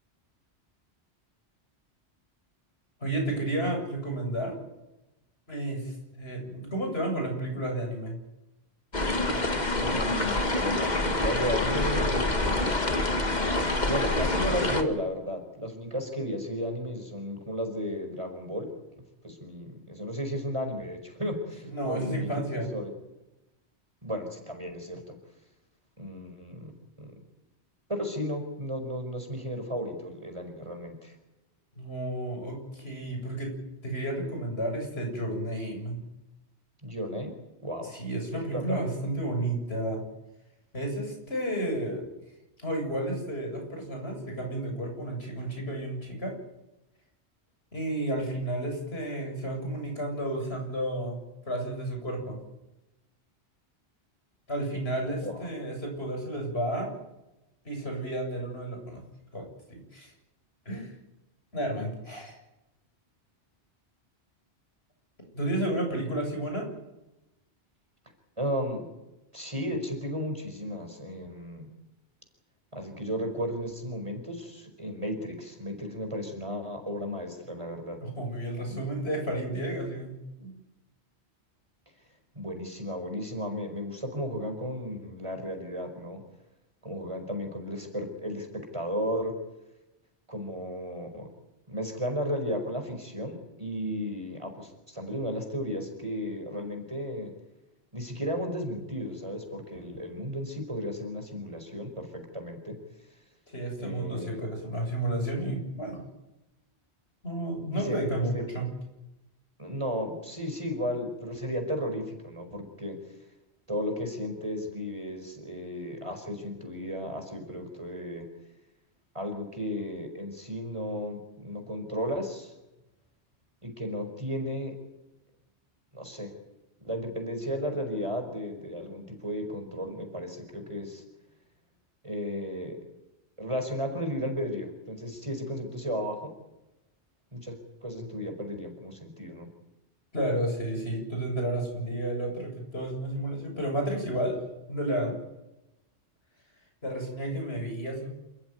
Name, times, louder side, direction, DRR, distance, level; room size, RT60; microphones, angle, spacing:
voice 1, 3.0-4.5 5.5-8.2 21.6-22.7 31.7-33.6 33.8-36.0 37.8-40.0 40.7-42.1 42.6-46.3 47.7-52.4 54.5-56.9 57.6-59.0 59.3-60.1 60.7-60.9 61.5-62.4 65.3-66.7 78.0-80.5 103.5-106.0 107.2-108.7 140.1-144.4 144.7-145.2 146.8-148.1, right 1 dB, 65° left, 2 dB, 8.0 m, -32 dB
sound 1, 8.9-14.8, left 2 dB, 40° left, 2.2 m, -26 dB
voice 2, 9.7-13.0 13.9-18.7 19.2-22.3 22.7-22.9 24.0-25.1 26.0-26.7 27.0-27.1 27.9-31.1 36.8-37.3 37.6-37.9 38.3-38.8 55.2-55.5 68.4-68.9 69.3-71.7 72.7-78.0 78.7-78.8 82.3-86.2 86.8-89.4 90.3-91.3 91.7-97.3 97.9-102.8 103.8-104.4 107.8-108.0 108.3-108.4 109.6-113.0 113.7-118.3 119.1-122.5 123.6-124.8 125.9-126.3 126.8-131.0 132.0-132.8 133.4-136.3 137.3-139.5, equal, 25° right, 4 dB, 5.1 m, -34 dB
28.0 x 15.0 x 9.4 m, 0.95 s
omnidirectional pair, 1.1 m